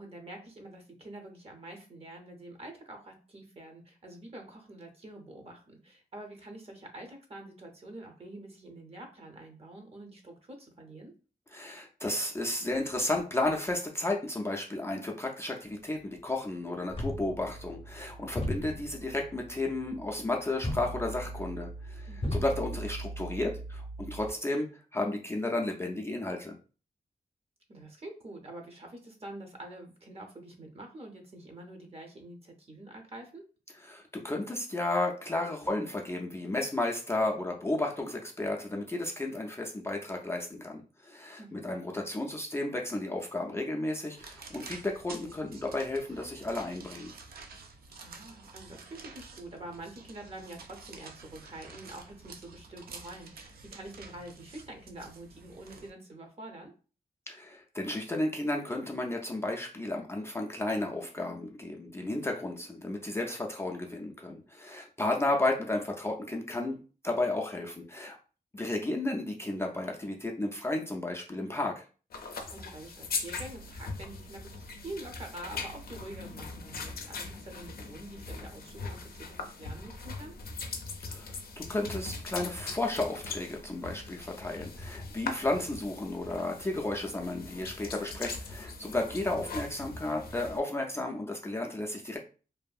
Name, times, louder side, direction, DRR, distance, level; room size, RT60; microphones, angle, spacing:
voice 1, 0.0-11.1 22.0-22.3 27.7-33.4 41.4-41.7 48.0-56.7 72.5-80.3, right 1 dB, 40° right, 3 dB, 0.6 m, -46 dB
voice 2, 11.5-26.5 33.8-47.1 57.3-68.2 68.5-71.9 81.0-92.2, left 2 dB, 15° left, 0 dB, 0.3 m, -33 dB
sound 1, 16.9-24.3, equal, 35° left, 0.7 m, -38 dB
sound 2, 44.2-55.9, right 4 dB, 80° right, 0.4 m, -49 dB
sound 3, 72.1-90.6, left 4 dB, 85° left, 0.4 m, -41 dB
2.6 x 2.5 x 2.3 m, 0.37 s
wide cardioid pair, 125°, 15 cm